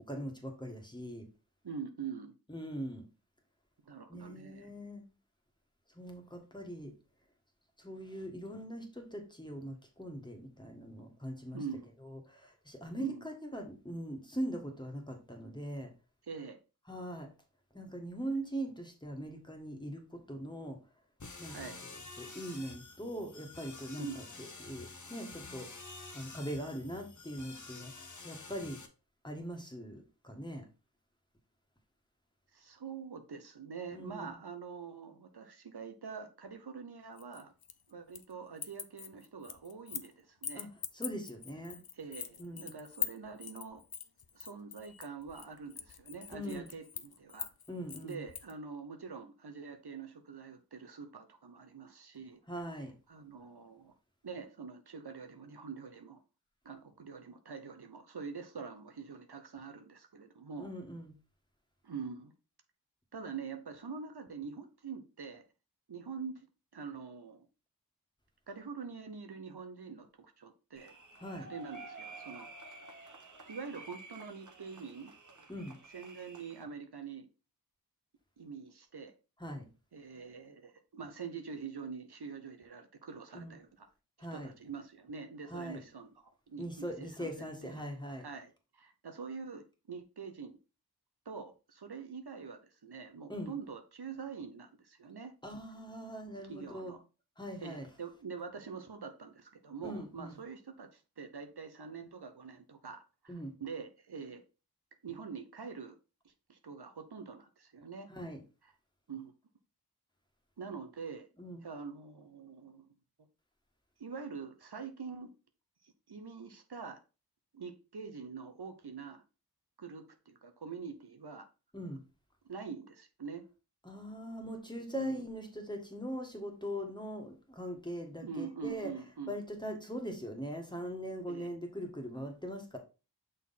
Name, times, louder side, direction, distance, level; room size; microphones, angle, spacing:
voice 1, 0.1-1.3 2.5-3.0 4.1-5.0 5.9-6.9 7.8-11.6 12.0-15.9 16.9-17.3 17.7-20.8 21.4-21.6 21.8-25.7 26.1-28.8 29.2-30.7 33.9-34.3 40.5-40.7 40.9-41.8 42.4-42.8 46.3-46.7 47.7-48.2 52.5-52.9 60.6-61.1 71.2-71.5 75.5-75.8 79.4-79.6 83.3-83.5 84.2-84.5 85.5-85.8 86.6-88.2 93.3-93.5 95.4-96.9 97.4-97.9 99.8-100.4 103.3-103.5 108.1-108.4 111.4-111.6 121.7-122.0 123.8-128.9 129.3-132.8, equal, 10° left, 1.6 m, -41 dB
voice 2, 1.6-2.3 3.9-4.7 11.5-11.9 13.0-13.3 16.3-16.6 21.5-21.8 24.0-24.2 32.5-37.5 37.9-40.7 41.9-43.8 44.3-47.5 48.0-52.4 53.1-53.9 54.2-56.2 56.6-60.7 61.8-62.3 63.1-65.4 65.9-66.5 66.7-67.5 68.5-70.9 71.3-72.5 73.5-75.1 75.9-77.3 78.4-79.1 79.9-83.9 84.3-87.9 88.2-90.6 91.3-95.3 96.5-97.0 97.6-103.3 103.6-104.4 105.0-106.0 106.2-108.1 109.1-109.3 110.6-111.3 111.6-112.9 114.0-115.3 115.8-117.0 117.5-119.2 119.8-121.5 122.5-123.4 124.9-125.2 128.2-129.4 131.3-131.6, right 5 dB, 80° right, 0.8 m, -45 dB
sound 1, 21.2-28.9, left 3 dB, 50° left, 1.0 m, -49 dB
sound 2, 37.2-38.3 38.6-40.1 40.4-48.5, left 7 dB, 70° left, 0.6 m, -42 dB
sound 3, 70.8-76.6, right 3 dB, 50° right, 1.0 m, -51 dB
6.3 x 3.8 x 4.1 m
wide cardioid pair, 40°, 39 cm